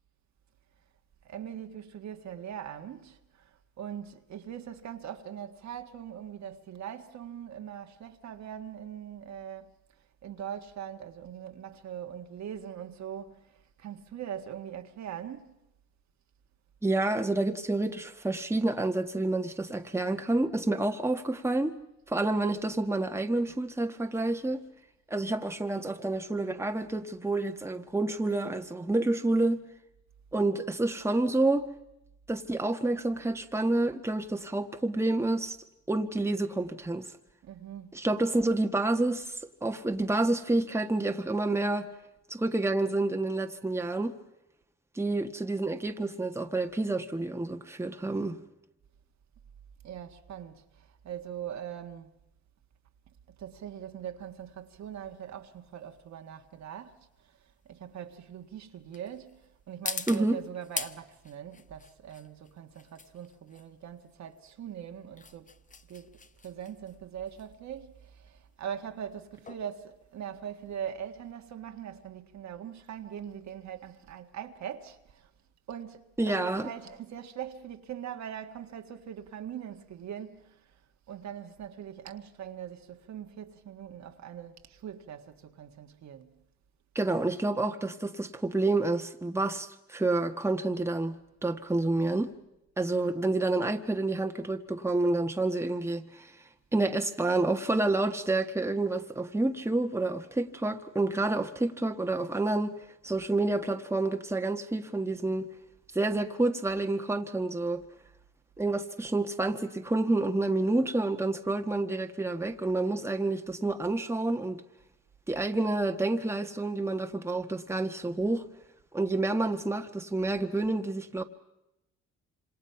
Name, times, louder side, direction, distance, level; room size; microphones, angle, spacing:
voice 1, 1.2-9.7 10.2-15.6 37.4-37.9 49.8-52.1 53.3-57.4 57.6-65.5 65.9-66.1 66.4-75.3 75.7-80.7 81.1-86.4, right 9 dB, 65° right, 1.7 m, -42 dB
voice 2, 16.8-21.7 22.1-24.6 25.1-29.6 30.3-31.7 32.3-35.6 35.9-37.1 37.9-41.9 42.3-44.1 44.9-48.4 60.1-60.4 76.2-76.7 86.9-91.1 91.4-92.3 92.8-96.3 96.7-102.7 103.0-105.5 105.9-107.8 108.6-114.6 115.3-118.5 118.9-121.2, right 2 dB, 10° right, 1.5 m, -29 dB
sound 1, 54.2-70.9, left 5 dB, 25° left, 0.9 m, -44 dB
27.0 x 26.0 x 5.8 m
cardioid pair, 90°, 30 cm